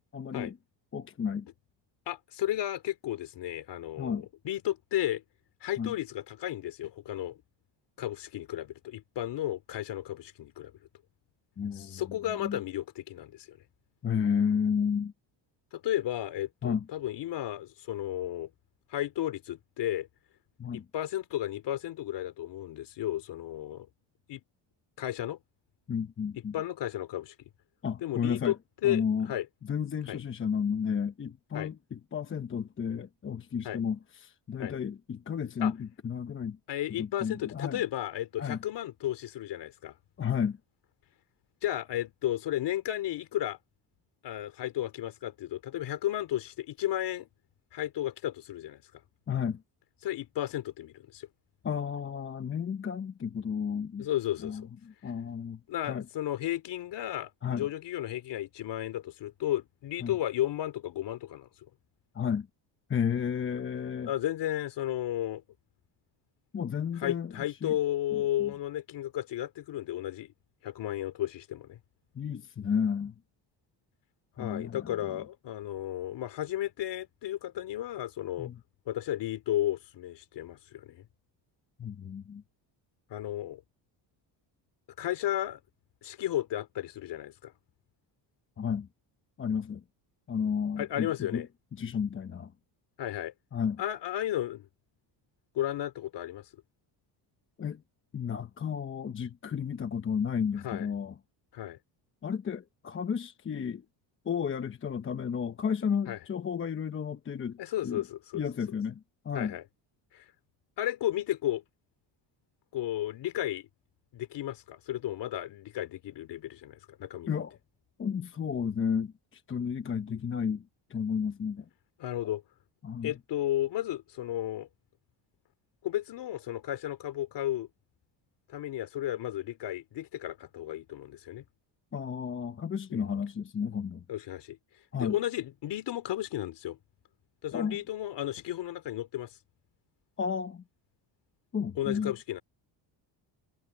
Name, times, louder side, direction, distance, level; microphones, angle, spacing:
voice 1, 0.1-0.6 0.9-1.5 4.0-4.3 5.8-5.9 11.6-12.0 12.4-12.6 14.0-15.1 16.6-16.9 20.6-20.9 25.9-26.6 27.8-28.5 28.8-29.3 29.6-36.6 37.0-37.8 38.4-38.6 40.2-40.6 49.3-49.6 51.6-54.1 54.4-55.6 55.9-56.1 57.4-57.7 60.0-60.2 62.1-62.5 62.9-64.1 66.5-67.3 67.6-67.8 68.1-68.5 72.1-73.1 74.4-75.2 78.4-78.6 81.8-82.4 88.6-88.9 89.4-89.8 90.3-91.5 91.7-92.5 93.5-93.8 97.6-97.8 98.1-101.1 102.2-103.9 104.2-108.0 108.3-109.6 117.3-117.6 118.0-121.7 122.8-123.1 131.9-134.0 134.9-135.2 137.5-137.8 140.2-140.6 141.5-142.1, left 7 dB, 25° left, 1.0 m, -32 dB
voice 2, 2.1-5.2 5.6-7.4 8.0-10.7 11.8-13.6 15.7-18.5 18.9-20.1 20.7-23.9 24.3-24.4 25.0-25.4 26.5-27.3 28.0-28.5 28.8-29.4 30.1-30.2 31.5-31.7 33.6-33.8 34.6-34.7 35.6-35.7 36.7-40.0 41.6-43.6 44.2-47.3 47.7-48.8 50.0-51.3 54.0-54.7 55.7-61.5 64.0-65.4 67.0-70.3 70.6-71.8 74.4-78.5 78.9-81.1 83.1-83.6 85.0-85.6 86.0-87.5 90.8-91.5 93.0-93.3 93.8-94.7 95.5-96.5 100.6-100.9 101.5-101.8 106.1-106.2 107.6-108.4 109.3-109.6 110.1-110.2 110.8-111.6 112.7-113.7 114.1-117.3 122.0-122.4 123.0-124.7 125.8-127.7 128.5-131.4 132.9-133.0 134.1-134.6 135.0-136.8 137.4-139.3 141.8-142.4, left 13 dB, 60° left, 3.5 m, -33 dB
cardioid pair, 145°, 47 cm